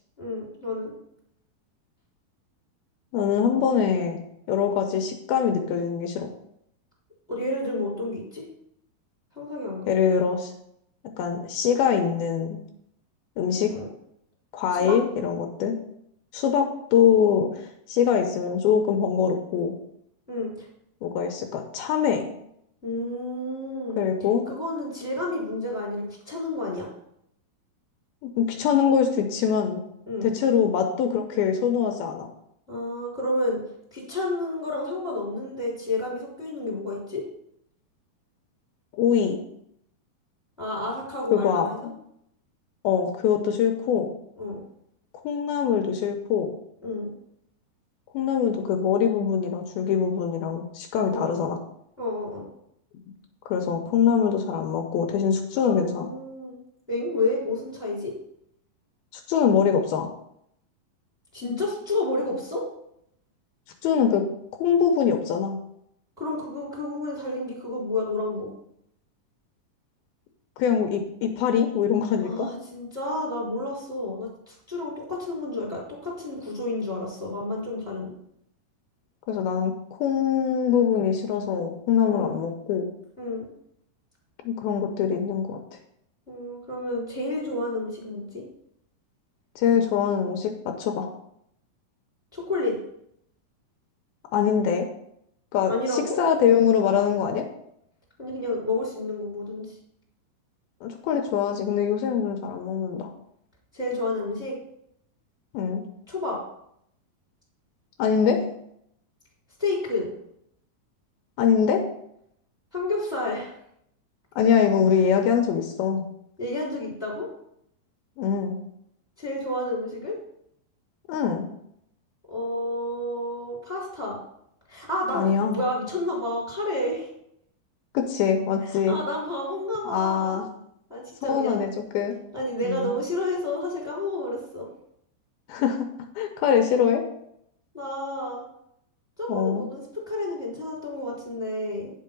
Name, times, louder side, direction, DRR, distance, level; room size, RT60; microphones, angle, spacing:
voice 1, 0.2-0.9 7.3-8.4 9.3-9.8 13.7-13.8 14.7-14.9 20.3-20.7 22.8-24.0 24.4-26.9 30.1-30.3 32.7-33.6 33.9-37.2 40.6-41.9 44.4-44.6 46.8-47.1 51.1-51.3 52.0-52.5 55.5-56.6 56.9-58.1 61.3-62.6 66.2-68.5 72.2-78.1 82.0-82.3 83.2-83.5 86.3-88.4 92.3-92.7 95.7-96.2 98.2-99.8 103.7-104.6 106.1-106.4 109.6-110.1 112.7-113.5 116.4-117.3 119.2-120.2 122.3-124.2 124.7-127.1 128.7-130.4 130.9-131.6 132.3-134.7 137.7-138.4 139.2-139.8 140.1-141.9, left 2 dB, ahead, -5 dB, 3.1 m, -30 dB
voice 2, 3.1-4.2 4.5-6.3 9.9-10.5 11.2-12.6 13.4-13.7 14.5-15.8 16.3-17.5 17.9-19.8 21.0-22.3 24.0-24.5 28.2-29.8 30.2-32.3 39.0-39.4 41.3-41.7 42.8-44.1 45.2-46.5 48.1-51.6 53.5-56.1 59.3-60.1 63.8-64.2 64.6-65.6 70.6-72.5 79.3-79.7 80.0-82.9 84.4-85.6 89.6-90.5 90.8-91.1 94.3-94.9 95.5-97.5 100.8-103.1 105.5-105.8 108.0-108.4 111.4-111.8 114.4-116.0 118.2-118.6 121.1-121.5 125.1-125.6 127.9-129.0 129.9-130.4 131.3-132.2 132.6-133.0 135.5-135.9 136.2-137.0 139.3-139.7, left 7 dB, 80° left, 4 dB, 2.6 m, -23 dB
9.9 x 5.6 x 5.3 m, 0.74 s
omnidirectional pair, 4.5 m